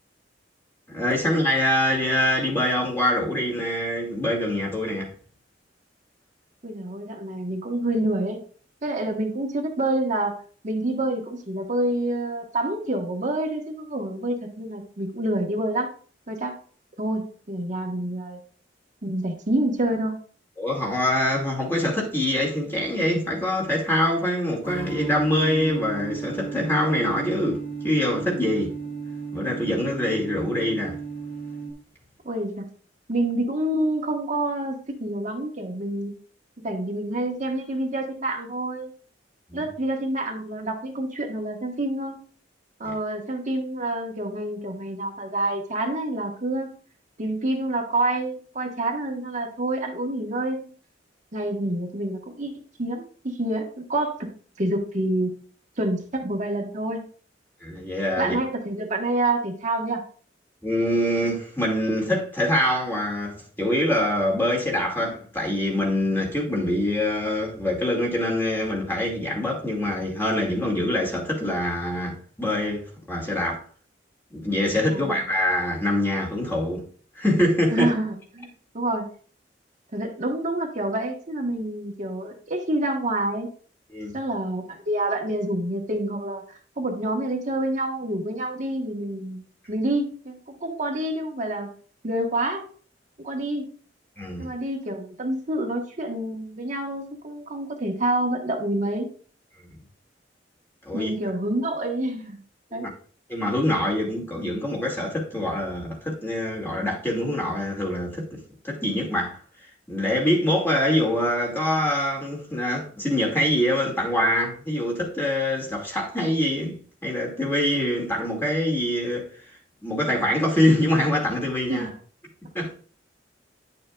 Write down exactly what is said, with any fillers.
Ờ, sáng nay ờ, đi, ờ, đi bơi ông qua rủ đi nè, bơi gần nhà tôi nè. Bây giờ ơi, dạo này mình cũng hơi lười ấy. Thế lại là mình cũng chưa biết bơi nên là mình đi bơi thì cũng chỉ là bơi ờ, tắm kiểu của bơi thôi chứ không phải bơi thật nên là mình cũng lười đi bơi lắm. Thôi chắc thôi, mình ở nhà mình, ờ, mình giải trí mình chơi thôi. Ủa họ họ không có sở thích gì vậy thì chán vậy, phải có thể thao, phải một cái đam mê và sở thích thể thao này nọ chứ. Chứ giờ thích gì? Bữa nay tôi dẫn nó đi, rủ đi nè. Ôi trời, mình thì cũng không có thích nhiều lắm, kiểu mình rảnh thì mình hay xem những cái video trên mạng thôi. Lướt video trên mạng và đọc những câu chuyện hoặc là xem phim thôi. Ờ, xem phim là kiểu ngày kiểu ngày nào mà dài chán hay là cứ tìm phim là coi coi chán rồi nên là thôi ăn uống nghỉ ngơi. Ngày nghỉ của mình là cũng ít khi lắm, ít khi lắm. Có tập thể dục thì tuần chắc một vài lần thôi. À, vậy là Bạn vậy. hay tập thể dục, bạn hay uh, thể thao nhỉ? Ừm, mình thích thể thao mà chủ yếu là bơi xe đạp thôi, tại vì mình trước mình bị ờ, về cái lưng á, cho nên mình phải giảm bớt, nhưng mà hơn là vẫn còn giữ lại sở thích là bơi và xe đạp. Về sở thích của bạn là nằm nhà hưởng thụ. Đúng rồi, thật sự đúng đúng là kiểu vậy chứ là mình kiểu ít khi ra ngoài ấy. Ừ. Chắc là bạn bè bạn bè rủ nhiệt tình hoặc là có một nhóm này đi chơi với nhau rủ với nhau đi thì mình mình đi cũng cũng có đi nhưng không phải là lười quá, cũng có đi Ừ. nhưng mà đi kiểu tâm sự nói chuyện với nhau thôi chứ cũng không có thể thao vận động gì mấy. Mình Thôi, kiểu hướng nội ấy. nhưng Đấy. mà nhưng mà hướng nội vẫn có vẫn có một cái sở thích gọi là thích ờ, gọi là đặc trưng của hướng nội là thường là thích thích gì nhất mà, để biết mốt ờ, ví dụ ờ, có ờ, sinh nhật hay gì đó tặng quà, ví dụ thích ờ, đọc sách hay gì, hay là tivi tặng một cái gì, một cái tài khoản có phim, nhưng mà không phải tặng tivi nha.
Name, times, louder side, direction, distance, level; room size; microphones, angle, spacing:
voice 1, 0.9-5.1 20.6-28.7 29.3-31.0 39.5-39.6 57.6-58.4 60.6-73.6 74.3-76.8 77.2-77.9 83.9-84.2 94.2-94.5 99.6-99.7 100.8-101.1 102.7-102.9 103.3-108.4 108.6-109.4 109.9-119.3 119.8-121.9 122.5-122.7, left 1 dB, 10° left, 2.2 m, -24 dB
voice 2, 6.6-8.4 8.8-10.3 10.6-15.9 16.3-16.5 17.0-18.4 19.0-20.1 32.2-32.6 33.1-36.1 36.6-38.9 39.5-42.2 42.8-46.7 47.2-50.7 51.3-52.5 52.8-54.2 54.6-55.3 55.8-57.0 58.2-60.0 74.9-75.2 77.7-78.1 78.3-78.5 78.7-79.1 79.9-83.5 84.1-89.4 89.7-91.7 92.0-92.6 93.2-93.7 94.4-99.1 100.9-102.4 102.7-102.9 121.7-121.9, right 1 dB, 45° right, 1.4 m, -27 dB
sound 1, 24.6-31.7, right 5 dB, 50° left, 2.2 m, -34 dB
10.5 x 6.8 x 2.4 m
head